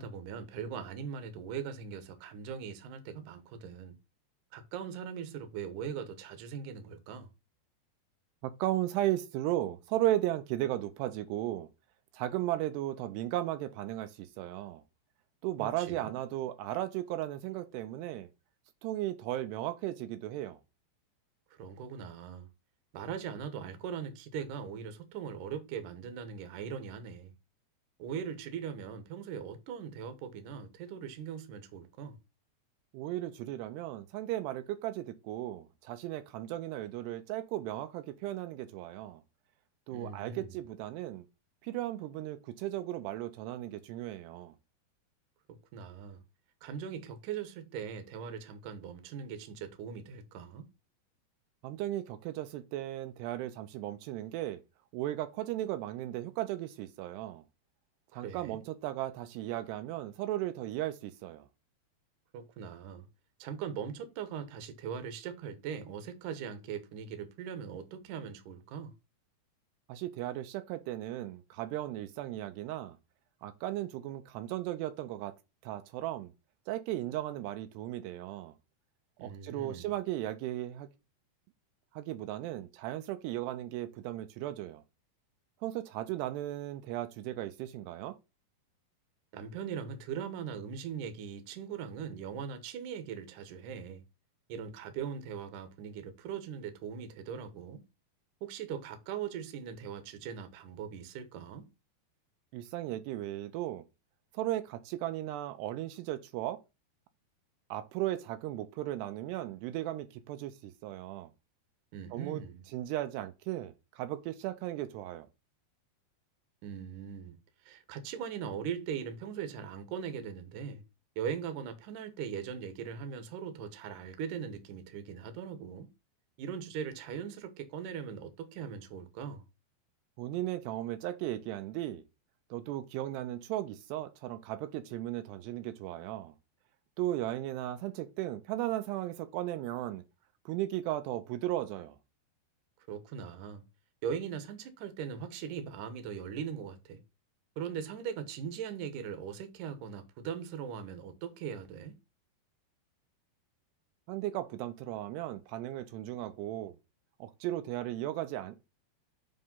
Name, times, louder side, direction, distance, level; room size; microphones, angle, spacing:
voice 1, 0.0-4.0 4.5-7.3 15.6-16.1 21.5-22.5 22.9-27.3 28.0-32.2 39.9-40.5 45.7-46.2 46.6-50.7 58.1-58.6 62.3-63.1 63.4-68.9 79.2-79.9 89.3-94.0 94.5-97.8 98.4-101.7 111.9-112.6 116.6-117.4 117.7-120.8 121.2-125.9 126.4-129.4 142.9-143.6 144.0-147.0 147.6-152.0, right 7 dB, 70° right, 2.0 m, -40 dB
voice 2, 8.4-11.7 12.1-14.8 15.4-18.3 18.8-20.6 32.9-39.2 39.9-41.3 41.6-44.5 51.6-54.6 54.9-57.4 58.1-61.5 69.9-73.0 73.4-75.4 75.6-76.3 76.7-78.5 79.2-80.9 81.9-84.8 85.6-88.2 102.5-103.8 104.3-106.6 107.7-111.3 112.1-115.3 130.2-132.0 132.5-136.3 137.0-140.0 140.5-142.0 154.1-156.8 157.2-158.6, right 14 dB, 85° right, 2.6 m, -36 dB
7.5 x 3.4 x 5.4 m
omnidirectional pair, 4.9 m